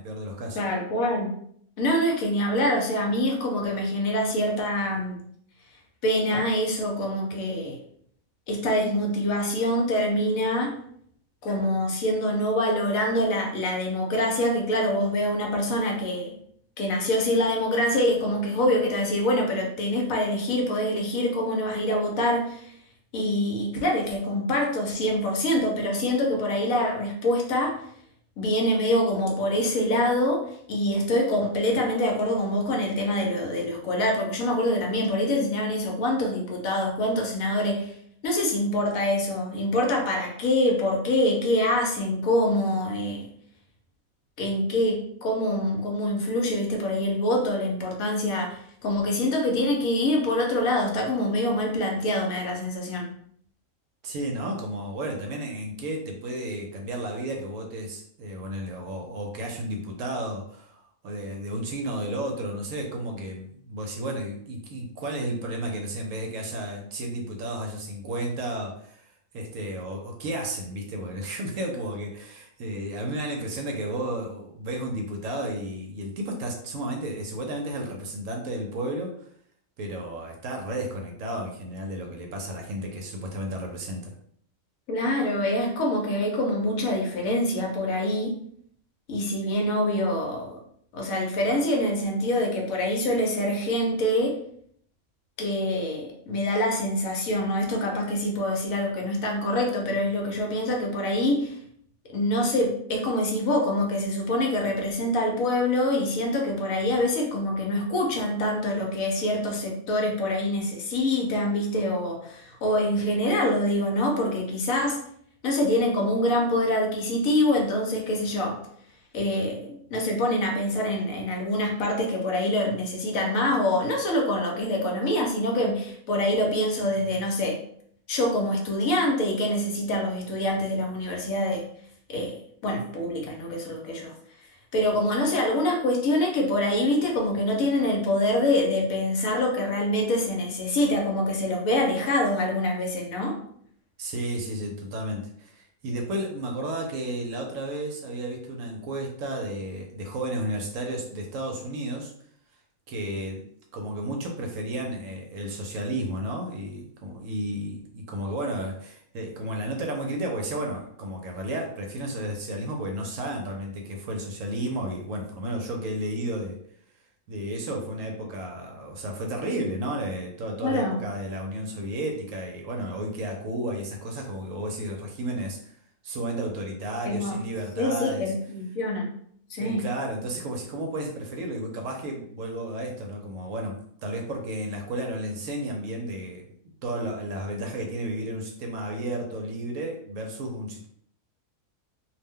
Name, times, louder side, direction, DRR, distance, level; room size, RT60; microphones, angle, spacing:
voice 1, 0.0-0.6 54.0-79.3 79.8-84.1 144.0-152.1 152.9-153.4 153.7-166.6 167.3-175.8 176.0-178.2 179.6-186.4 186.8-190.9, right 1 dB, 70° right, 1 dB, 0.9 m, -32 dB
voice 2, 0.5-1.3 1.8-5.2 6.0-7.8 8.5-10.8 11.4-16.3 16.8-22.7 23.1-27.8 28.4-30.4 30.7-37.9 38.2-43.3 44.4-53.1 84.9-88.3 89.1-90.6 90.9-94.4 95.4-101.6 102.1-115.0 115.4-118.6 119.1-127.6 128.1-131.6 132.1-132.3 132.6-134.1 134.7-143.4 170.6-171.0 177.0-177.4 177.8-179.1 179.5-179.8, left 1 dB, 70° left, 1 dB, 1.1 m, -25 dB
2.6 x 2.1 x 3.5 m, 0.65 s
omnidirectional pair, 1.5 m